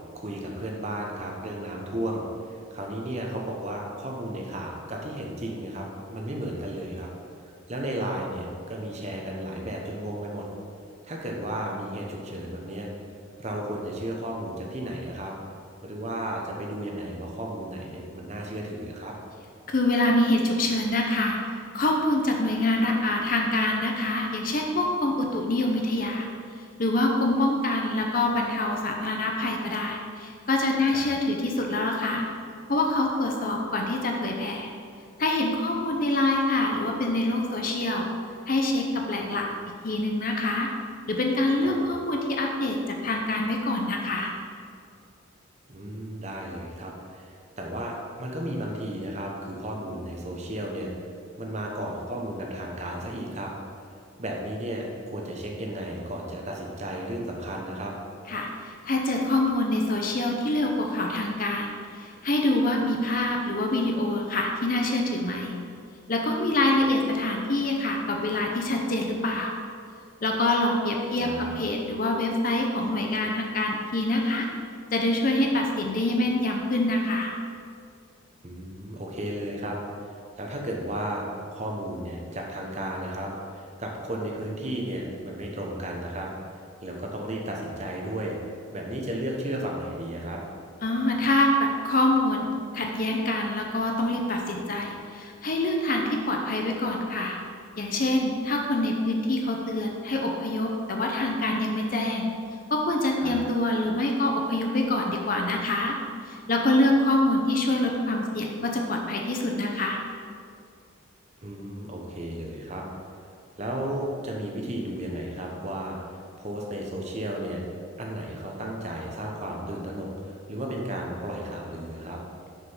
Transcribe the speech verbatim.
คุยกับเพื่อนบ้านครับเรื่องน้ำท่วมคราวนี้เนี่ยเขาบอกว่าข้อมูลในข่าวกับที่เห็นจริงนะครับมันไม่เหมือนกันเลยครับแล้วในไลน์เนี่ยก็มีแชร์กันหลายแบบจนงงไปหมดถ้าเกิดว่ามีเหตุฉุกเฉินแบบนี้เราควรจะเชื่อข้อมูลจากที่ไหนนะครับหรือว่าจะไปดูยังไงว่าข้อมูลไหนมันน่าเชื่อถือครับคือเวลามีเหตุฉุกเฉินนะคะข้อมูลจากหน่วยงานทางการนะคะอย่างเช่นพวกกรมอุตุนิยมวิทยาหรือว่ากรมป้องกันแล้วก็บรรเทาสาธารณภัยก็ได้ก็จะน่าเชื่อถือที่สุดแล้วล่ะค่ะเพราะว่าเขาตรวจสอบก่อนที่จะเผยแพร่ถ้าเห็นข้อมูลในไลน์ค่ะหรือว่าเป็นในโลกโซเชียลให้เช็คกับแหล่งหลักอีกทีหนึ่งนะคะหรือเป็นการเลือกข้อมูลที่อัปเดตจากทางการไว้ก่อนนะคะอืมได้เลยครับแต่ว่ามันก็มีบางทีนะครับคือข้อมูลในโซเชียลเนี่ยมันมาก่อนข้อมูลทางการซะอีกครับแบบนี้เนี่ยควรจะเช็คยังไงก่อนจะตัดสินใจเรื่องสำคัญนะครับค่ะถ้าเจอข้อมูลในโซเชียลที่เร็วกว่าข่าวทางการให้ดูว่ามีภาพหรือว่าวิดีโอค่ะที่น่าเชื่อถือไหมแล้วก็มีรายละเอียดสถานที่ค่ะกับเวลาที่ชัดเจนหรือเปล่าแล้วก็ลองเปรียบเทียบกับเพจหรือว่าเว็บไซต์ของหน่วยงานทางการอีกทีนะคะจะได้ช่วยให้ตัดสินได้แม่นยำขึ้นนะคะอืมโอเคเลยครับแต่ถ้าเกิดว่าข้อมูลเนี่ยจากทางการนะครับกับคนในพื้นที่เนี่ยมันไม่ตรงกันนะครับแล้วก็ต้องรีบตัดสินใจด้วยแบบนี้จะเลือกเชื่อฝั่งไหนดีครับอ๋อถ้าแบบข้อมูลขัดแย้งกันแล้วก็ต้องรีบตัดสินใจให้เลือกทางที่ปลอดภัยไว้ก่อนค่ะอย่างเช่นถ้าคนในพื้นที่เขาเตือนให้อพยพแต่ว่าทางการยังไม่แจ้งก็ควรจะเตรียมตัวหรือไม่ก็อพยพไว้ก่อนดีกว่านะคะแล้วก็เลือกข้อมูลที่ช่วยลดความเสี่ยงก็จะปลอดภัยที่สุดนะคะอืมโอเคเลยครับแล้วจะมีวิธีดูยังไงครับว่าโพสต์ในโซเชียลเนี่ยอันไหนเขาตั้งใจสร้างความตื่นตระหนกหรือว่าเป็นการปล่อยข่าวลือครับ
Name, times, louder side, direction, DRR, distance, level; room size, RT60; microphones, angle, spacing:
voice 1, 0.1-7.1 7.4-10.5 11.0-12.9 13.4-15.3 15.8-19.1 30.9-31.1 41.6-41.9 45.7-50.9 51.4-53.5 54.2-57.9 71.2-71.5 78.4-86.3 86.8-88.3 88.7-90.4 103.1-103.3 111.4-112.8 113.6-117.6 118.0-122.2, right 1 dB, 30° right, 0 dB, 1.0 m, -34 dB
voice 2, 19.7-21.4 21.7-26.3 26.8-32.3 32.7-34.7 35.2-38.1 38.5-39.5 39.8-40.7 41.1-44.3 58.3-65.6 66.1-69.5 70.2-74.5 74.9-77.3 90.8-97.4 97.8-102.3 102.7-106.0 106.3-110.0, left 1 dB, 40° left, 1 dB, 0.7 m, -25 dB
6.5 x 5.1 x 5.6 m, 2.4 s
head